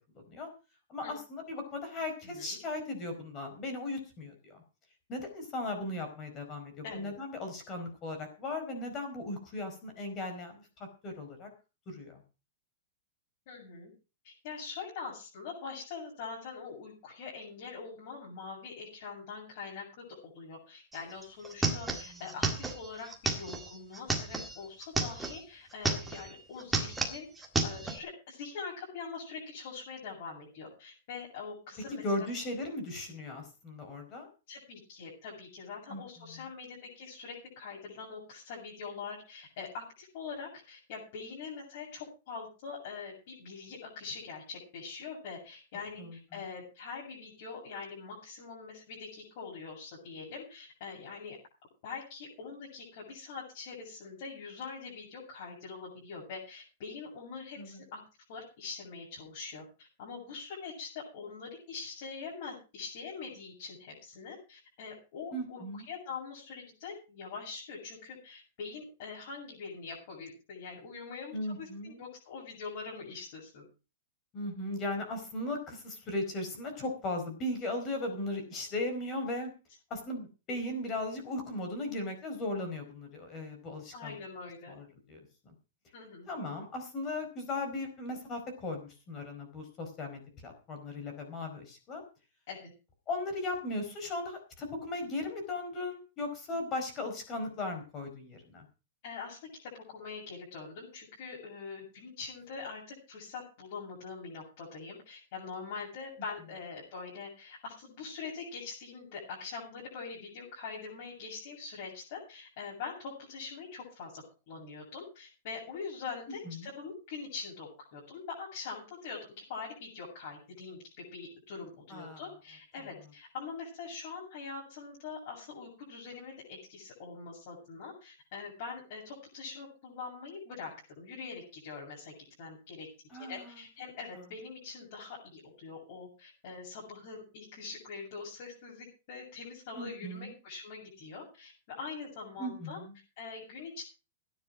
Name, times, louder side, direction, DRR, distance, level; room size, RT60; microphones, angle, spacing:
voice 1, 0.9-4.6 5.1-11.5 11.9-12.2 22.1-22.2 31.9-34.3 35.9-36.4 46.0-46.4 57.6-57.8 65.3-65.9 71.3-72.0 74.3-79.5 79.9-84.2 84.7-85.2 85.4-85.5 86.3-92.0 93.1-98.6 116.4-116.7 121.9-122.2 133.1-133.6 139.7-140.3 142.4-142.9, left 2 dB, 20° left, 5 dB, 4.5 m, -37 dB
voice 2, 13.5-13.9 14.2-27.3 27.6-32.3 34.5-51.4 51.8-58.0 58.3-73.6 83.9-84.7 85.9-86.3 92.5-92.7 99.0-119.2 119.5-120.8 121.1-132.1 132.4-132.9 133.3-142.8 143.2-143.8, left 5 dB, 40° left, -4 dB, 7.6 m, -43 dB
sound 1, 20.9-21.0 21.2-25.4 25.7-26.3 26.6-28.0, right 3 dB, 5° right, 1.7 m, -32 dB
16.5 x 10.0 x 5.3 m, 0.33 s
supercardioid pair, 180°, 0 cm